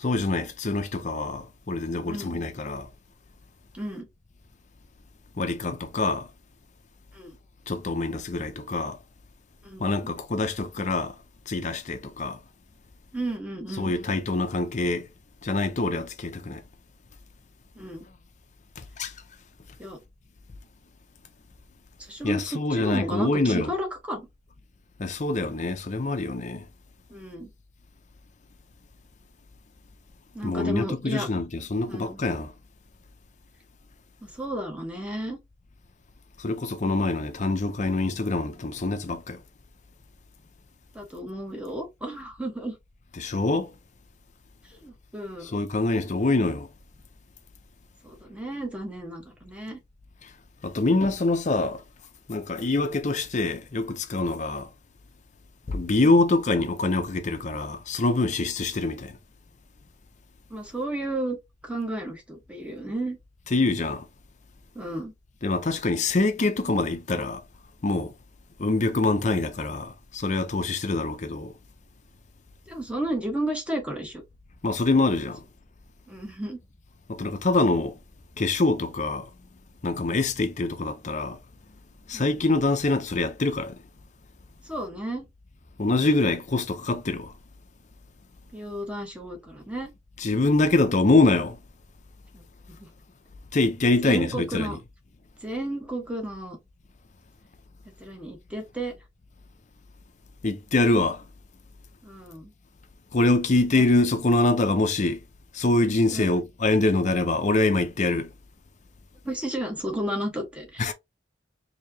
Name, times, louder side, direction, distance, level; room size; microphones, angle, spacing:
voice 1, 0.0-2.9 5.4-6.3 7.7-9.0 9.8-11.1 11.5-12.4 13.8-15.1 15.4-16.6 18.8-19.1 22.2-23.7 25.0-26.6 30.4-32.5 36.4-39.4 43.2-43.7 45.5-46.7 50.6-51.8 52.3-54.7 55.7-59.2 63.5-64.0 65.4-67.4 67.8-68.1 68.6-71.5 74.6-75.4 77.1-78.0 78.4-79.3 79.8-81.4 82.1-83.8 85.8-87.3 90.2-91.6 93.5-94.7 100.4-101.2 103.1-105.2 105.5-108.3 110.8-110.9, left 2 dB, 40° left, 0.6 m, -25 dB
voice 2, 2.1-2.4 3.7-4.1 7.1-7.4 9.6-10.1 13.1-13.9 17.7-18.1 19.8-20.0 22.0-24.3 27.1-27.5 30.3-31.3 31.8-32.2 34.2-35.4 40.9-42.8 44.6-45.6 48.0-49.8 60.5-61.4 61.6-63.2 64.7-65.1 72.7-74.2 76.1-76.6 82.1-82.4 84.6-85.2 88.5-89.9 92.3-92.9 94.0-94.8 95.4-96.6 98.0-98.9 102.0-102.5 103.7-103.8 106.1-106.3 109.2-110.9, right 1 dB, 5° right, 1.2 m, -33 dB
4.6 x 2.8 x 2.8 m
head